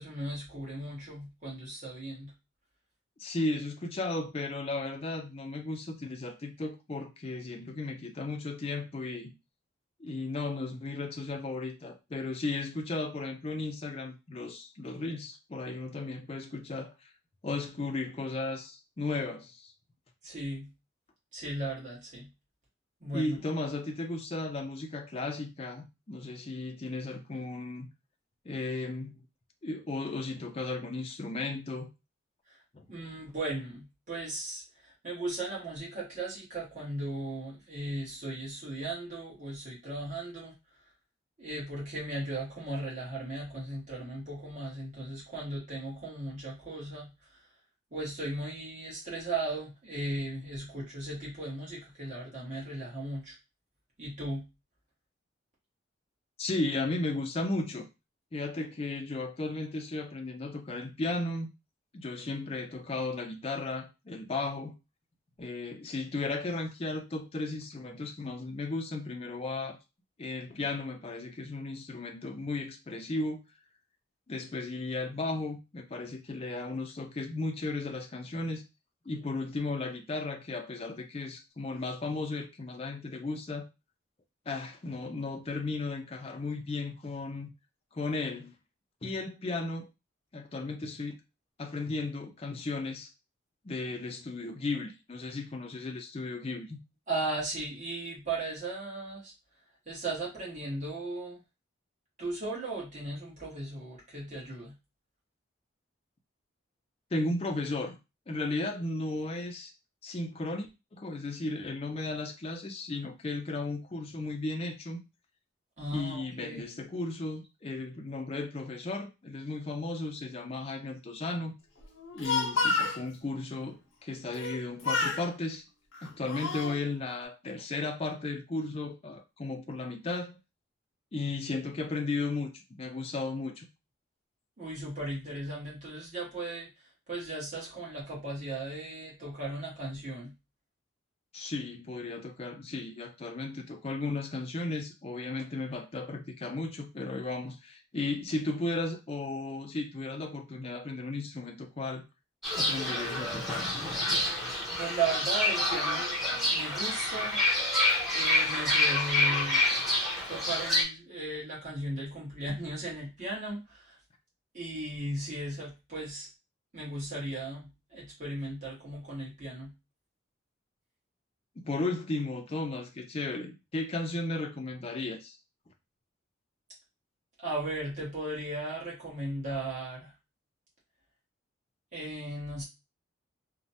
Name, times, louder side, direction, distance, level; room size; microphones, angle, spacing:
voice 1, 0.0-2.3 20.2-20.7 21.3-22.3 23.0-23.4 32.5-32.6 32.9-40.5 41.4-47.1 47.9-53.3 54.0-54.5 97.1-99.3 99.9-101.4 102.2-104.7 115.8-116.6 134.6-136.7 137.1-140.3 154.8-157.4 158.1-159.7 160.3-164.0 164.5-166.3 166.7-169.7 177.4-180.1 181.9-182.6, right 2 dB, 35° right, 1.3 m, -36 dB
voice 2, 3.2-9.3 10.0-17.1 17.4-19.7 23.1-27.9 28.5-29.2 29.6-31.9 32.7-32.9 56.4-57.9 58.3-61.5 61.9-64.7 65.4-69.8 70.2-73.4 74.3-78.6 79.1-83.7 84.5-87.5 87.9-88.5 89.0-89.9 90.3-91.2 91.6-93.1 93.6-96.8 107.1-108.0 108.3-109.7 110.0-115.0 115.9-121.5 122.1-125.6 126.0-130.4 131.1-133.7 141.3-152.0 152.6-153.7 171.6-175.4, left 2 dB, 30° left, 0.4 m, -35 dB
Speech, 122.0-123.0 124.3-124.6 124.8-125.2 125.9-126.8, left 4 dB, 85° left, 0.7 m, -29 dB
Fowl / Bird, 152.4-160.8, left 1 dB, ahead, 0.7 m, -28 dB
3.1 x 2.1 x 2.7 m
head